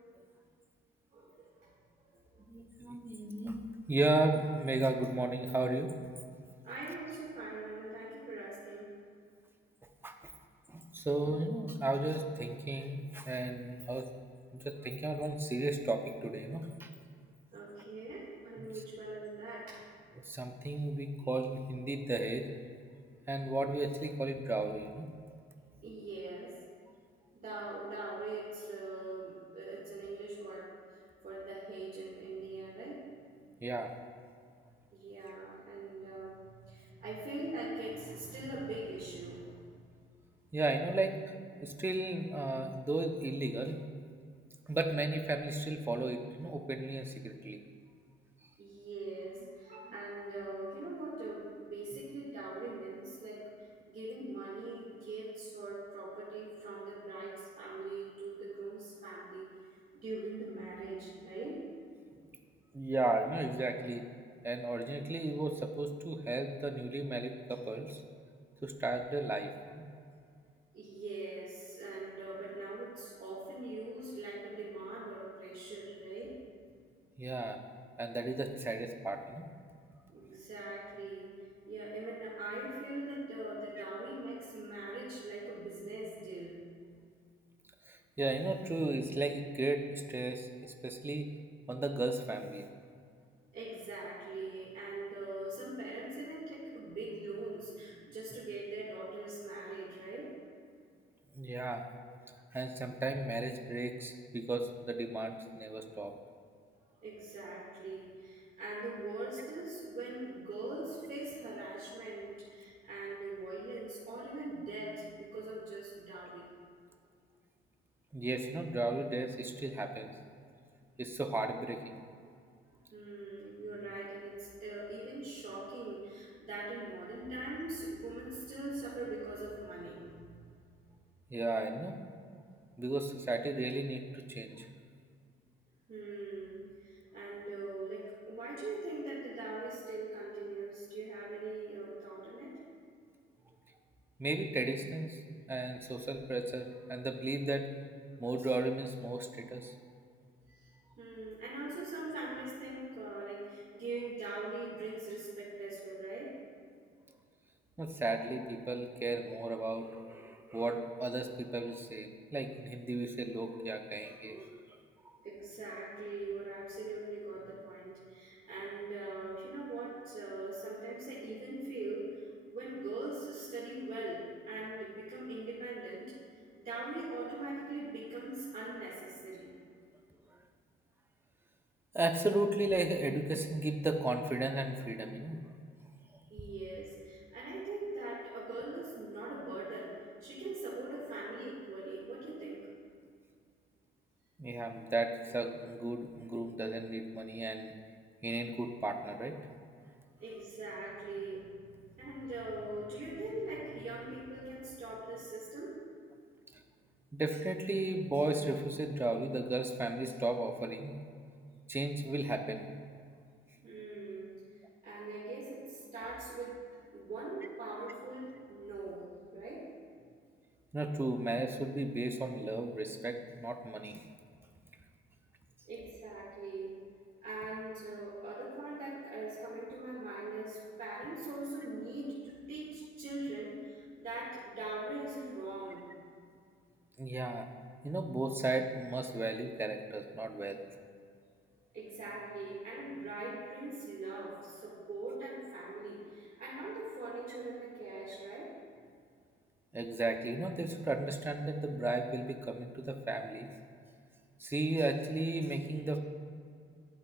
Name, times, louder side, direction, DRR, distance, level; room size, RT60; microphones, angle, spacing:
voice 1, 1.1-1.7 6.6-8.9 17.5-19.8 25.8-26.5 27.3-30.7 30.9-33.0 34.9-39.6 48.6-59.5 59.9-61.6 70.7-76.3 80.1-81.4 81.7-86.6 93.5-100.3 107.0-116.5 122.9-130.3 135.9-142.5 150.6-150.7 151.0-156.3 165.2-176.1 176.6-179.6 186.3-192.7 200.2-201.7 202.0-205.7 213.6-214.3 214.8-216.6 216.9-219.7 225.6-226.8 227.2-235.8 241.7-248.5, right 2 dB, 45° right, -7 dB, 1.9 m, -42 dB
voice 2, 2.5-5.9 10.0-10.1 10.7-14.1 14.5-16.9 18.6-18.7 20.2-22.5 23.3-25.1 33.6-33.9 40.5-41.2 41.6-43.8 44.7-47.6 62.7-64.1 64.4-68.0 68.6-69.8 77.2-77.6 78.0-79.5 87.9-91.3 91.7-92.6 101.3-101.8 102.5-106.1 118.1-120.1 121.0-122.0 131.3-132.0 132.8-134.7 144.2-145.2 145.5-147.7 148.2-149.7 157.8-164.6 181.9-185.4 194.4-197.7 198.2-199.4 207.1-211.0 211.7-212.6 220.7-224.0 237.0-237.5 237.8-240.6 249.7-253.5 254.4-256.0, right 2 dB, 10° right, 5 dB, 0.6 m, -35 dB
11.5 x 7.9 x 2.3 m, 2.2 s
cardioid pair, 90°, 20 cm